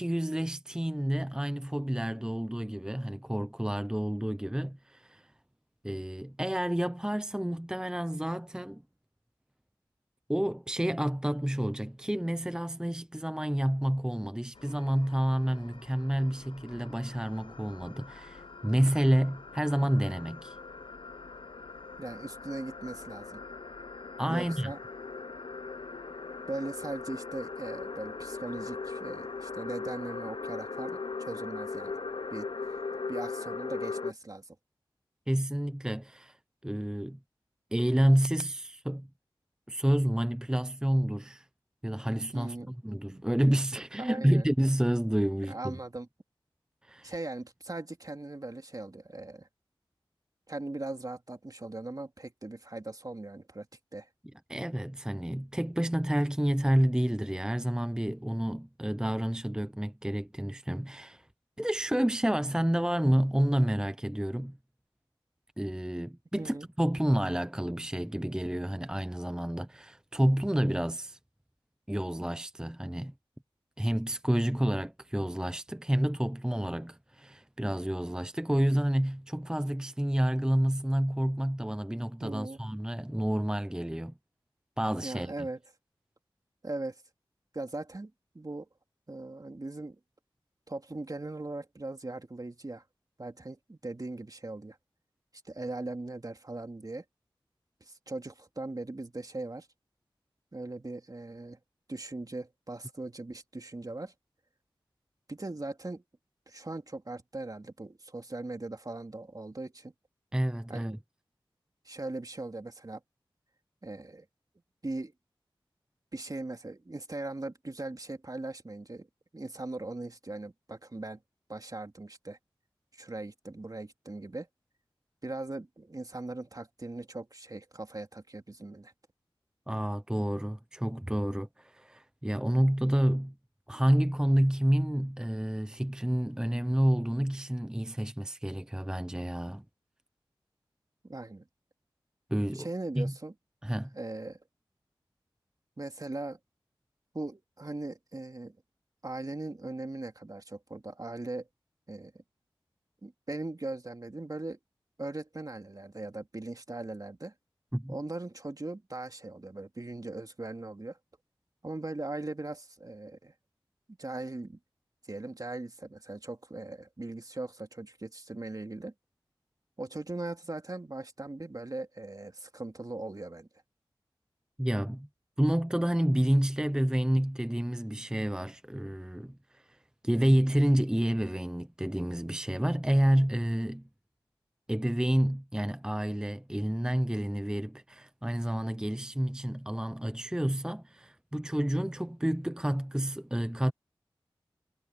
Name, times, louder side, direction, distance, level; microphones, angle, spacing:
voice 1, 0.0-5.3 5.8-8.8 10.3-20.6 24.2-24.7 35.3-36.4 36.6-37.2 37.7-39.1 39.7-41.5 41.8-45.8 46.8-47.1 54.5-61.3 61.6-64.6 65.6-71.2 71.9-73.1 73.8-84.1 84.8-85.3 110.3-111.0 129.7-133.3 133.7-139.6 142.3-142.7 143.0-143.1 143.6-143.9 157.7-157.9 174.6-175.1 175.4-179.8 180.0-183.8 184.7-193.7, right 1 dB, 10° right, 0.7 m, -29 dB
sound 1, 14.5-34.1, left 4 dB, 70° left, 1.2 m, -40 dB
voice 2, 22.0-23.4 24.3-24.8 26.5-31.9 32.3-32.5 33.1-34.6 42.3-42.7 43.1-43.2 44.0-44.5 45.5-46.1 47.0-49.5 50.5-53.7 53.9-54.1 66.4-66.7 82.2-82.6 85.0-85.6 86.6-87.0 87.5-88.7 89.1-90.0 90.7-92.8 93.2-94.8 95.4-97.0 97.8-99.7 100.5-101.6 101.9-104.1 105.3-106.0 106.5-109.9 110.7-111.0 111.8-113.0 113.8-114.2 114.8-115.1 116.1-119.1 119.3-121.2 121.5-122.4 122.9-124.5 125.2-128.9 141.0-141.5 142.5-143.3 143.9-144.4 145.8-146.4 147.1-148.6 149.0-151.5 151.9-152.2 153.0-154.6 155.0-157.3 157.9-161.0 161.6-163.3 164.0-164.6 165.0-168.9 169.8-173.5, right 2 dB, 45° right, 2.7 m, -39 dB
cardioid pair, 40°, 9 cm